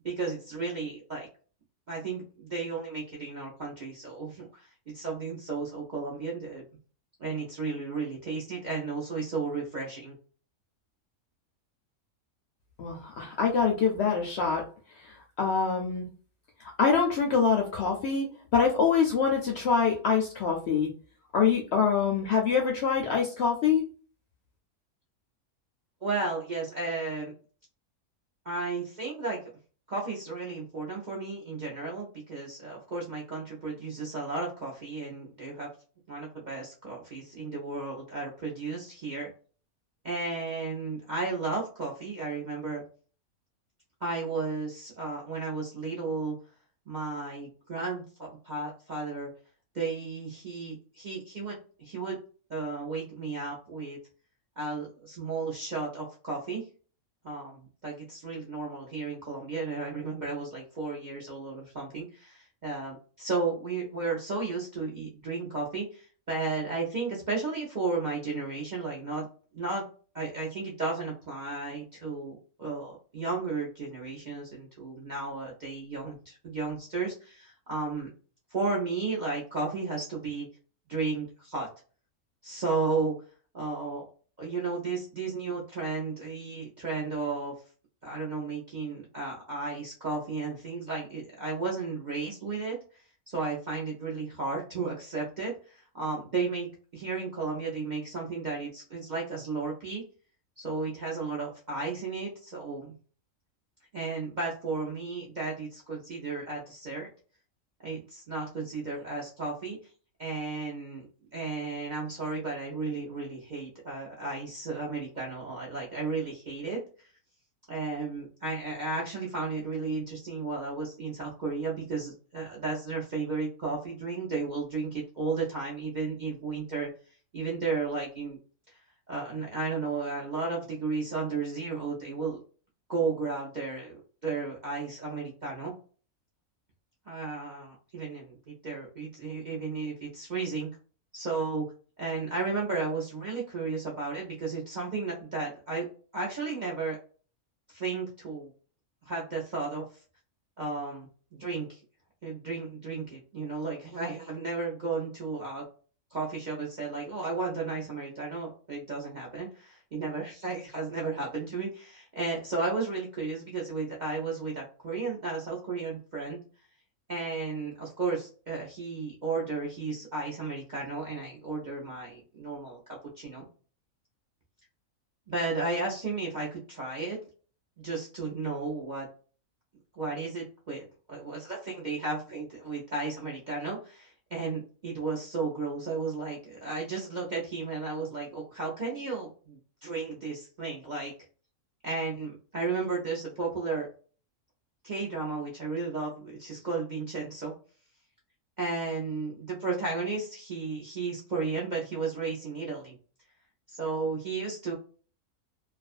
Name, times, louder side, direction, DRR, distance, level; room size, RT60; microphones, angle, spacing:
voice 1, 0.0-1.3 1.9-6.6 7.2-10.2 26.0-27.3 28.4-29.4 29.9-35.7 36.1-39.3 40.0-42.8 44.0-46.3 46.9-49.3 49.7-52.2 52.5-54.0 54.6-56.6 57.2-69.3 69.5-69.8 70.1-78.1 78.5-80.5 80.9-81.7 82.4-83.1 83.5-84.0 84.4-87.5 88.0-93.0 93.3-100.0 100.6-102.9 103.9-107.1 107.8-109.8 110.2-111.0 111.3-117.1 117.7-126.9 127.3-128.4 128.7-128.8 129.1-132.4 132.9-135.7 137.1-140.7 141.1-141.7 142.0-145.8 146.1-147.0 147.7-148.5 149.0-149.8 150.6-151.1 151.3-151.8 152.2-155.6 156.1-166.4 167.1-173.5 175.3-177.2 177.8-179.1 179.9-191.1 191.8-193.9 194.8-197.5 198.6-203.0 203.7-204.7, right 4 dB, 50° right, -4 dB, 0.5 m, -34 dB
voice 2, 12.8-14.7 15.0-16.1 16.6-20.9 21.3-23.8, left 6 dB, 65° left, 1 dB, 0.6 m, -25 dB
2.4 x 2.2 x 2.4 m, 0.39 s
omnidirectional pair, 1.5 m